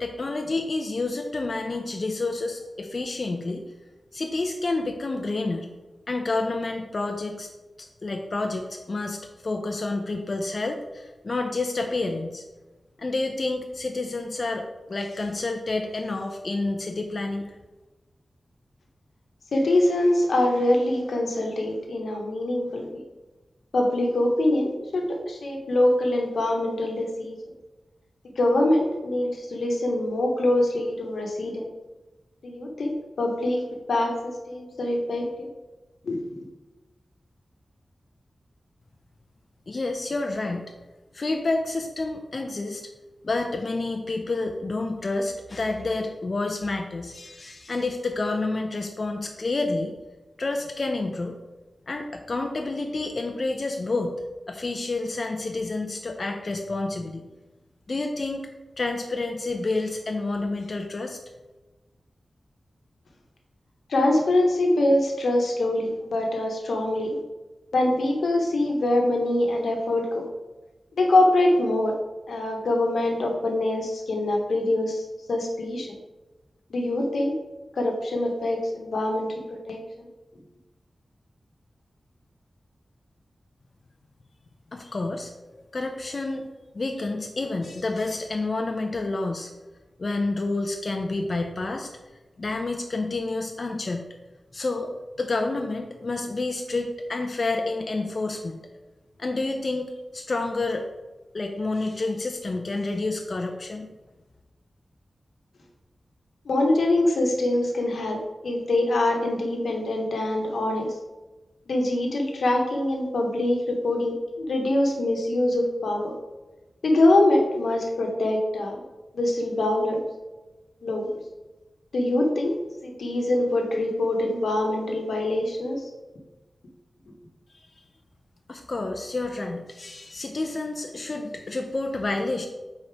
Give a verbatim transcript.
technology is used to manage resources efficiently, cities can become greener, and government projects like projects must focus on people's health, not just appearance. And do you think citizens are like consulted enough in city planning? Citizens are rarely consulted in a meaningful way. Public opinion should shape local environmental decisions. The government needs to listen more closely to residents. Do you think public feedback systems are effective? Yes, you're right. Feedback system exists, but many people don't trust that their voice matters. And if the government responds clearly, trust can improve. And accountability encourages both officials and citizens to act responsibly. Do you think transparency builds environmental trust? Transparency builds trust slowly but uh, strongly. When people see where money and effort go, they cooperate more. Uh, government openness can uh, reduce suspicion. Do you think corruption affects environmental protection? Of course, corruption weakens even the best environmental laws. When rules can be bypassed, damage continues unchecked. So, the government must be strict and fair in enforcement. And do you think stronger like monitoring system can reduce corruption? Monitoring systems can help if they are independent and honest. Digital tracking and public reporting can reduce misuse of power. The government must protect uh, whistleblowers. Blowers. Do you think citizens would report environmental violations? Of course, you're right. Citizens should report violations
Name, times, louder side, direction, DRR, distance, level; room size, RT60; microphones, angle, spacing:
voice 1, 0.0-3.6 4.1-5.7 6.1-7.5 7.8-12.4 13.0-17.5 39.7-40.6 41.1-42.8 43.2-49.9 50.4-51.4 51.9-54.1 54.5-57.3 57.9-58.5 58.8-61.2 84.7-85.3 85.7-86.5 86.7-89.5 90.0-91.9 92.4-94.1 94.5-98.6 99.2-100.9 101.3-103.9 128.5-132.5, left 2 dB, 50° left, 3 dB, 0.5 m, -29 dB
voice 2, 19.5-22.9 23.7-27.3 28.4-31.6 32.4-33.6 33.9-35.5 36.0-36.2 63.9-67.2 67.7-70.3 71.0-72.0 72.3-75.0 75.3-75.9 76.7-77.3 77.8-79.3 79.7-80.1 106.5-110.9 111.7-116.1 116.8-118.8 119.1-120.0 120.8-121.1 121.9-122.5 122.8-125.8, left 1 dB, 85° left, 1 dB, 1.0 m, -24 dB
4.9 x 4.1 x 4.7 m, 1.1 s
wide cardioid pair, 95°, 0 cm